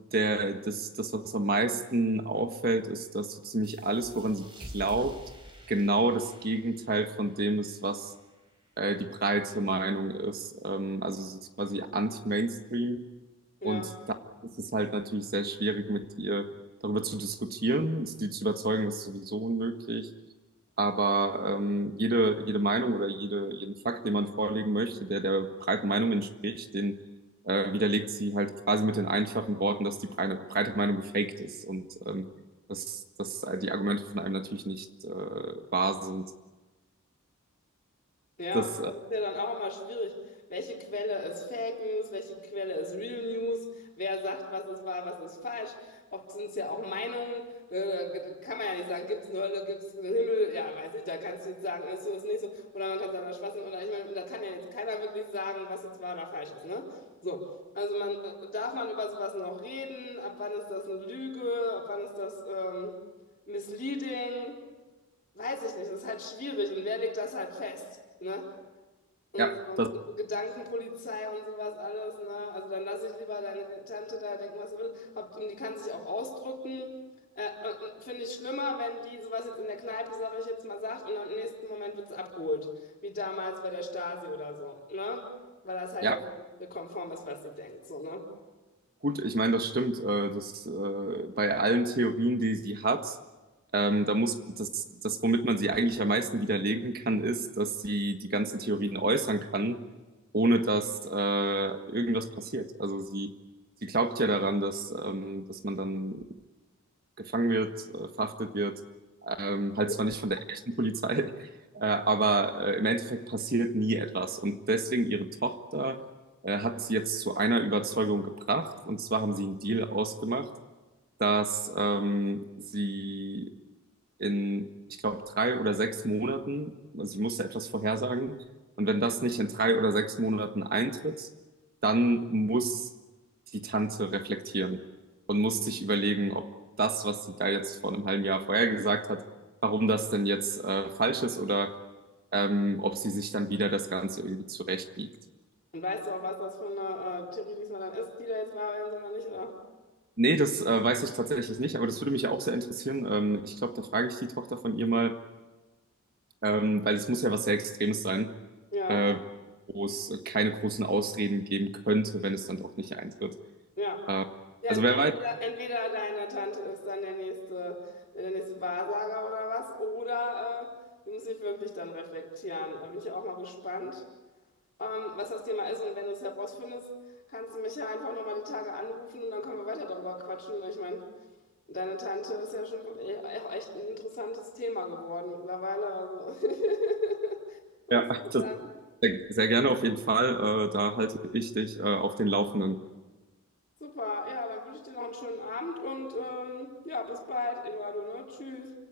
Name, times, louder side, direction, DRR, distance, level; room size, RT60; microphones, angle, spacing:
voice 1, 0.1-5.2 5.7-8.1 8.8-13.0 13.6-13.9 14.6-16.5 16.8-20.1 20.8-26.9 27.4-32.2 32.7-36.3 38.5-38.9 69.4-69.9 86.0-86.2 89.0-93.1 93.7-99.8 100.3-103.3 103.8-106.2 107.2-108.8 109.2-111.5 111.7-116.0 116.4-120.5 121.2-122.4 122.7-123.5 124.2-124.7 125.0-128.4 128.8-131.3 131.8-132.9 133.5-134.8 135.3-136.5 136.8-139.2 139.6-141.7 142.3-145.1 150.2-155.2 156.4-158.3 158.9-159.2 159.7-163.3 164.1-164.2 164.7-165.1 187.9-188.4 189.0-192.8, right 2 dB, 40° right, 7 dB, 1.6 m, -29 dB
Future Impact, 3.6-8.9, equal, 20° right, 4.0 m, -50 dB
voice 2, 38.4-40.2 40.5-56.9 57.2-57.5 57.7-62.9 63.5-64.6 65.4-67.8 68.2-68.5 69.3-77.0 77.4-82.7 83.0-85.3 85.6-88.2 109.9-110.0 145.7-149.5 158.7-159.0 163.8-164.1 164.6-170.7 171.1-174.0 174.8-176.9 177.3-181.1 181.7-187.6 187.9-188.0 188.4-188.6 193.8-198.7, left 2 dB, 40° left, 0 dB, 4.3 m, -35 dB
29.5 x 17.0 x 8.6 m, 1.2 s
head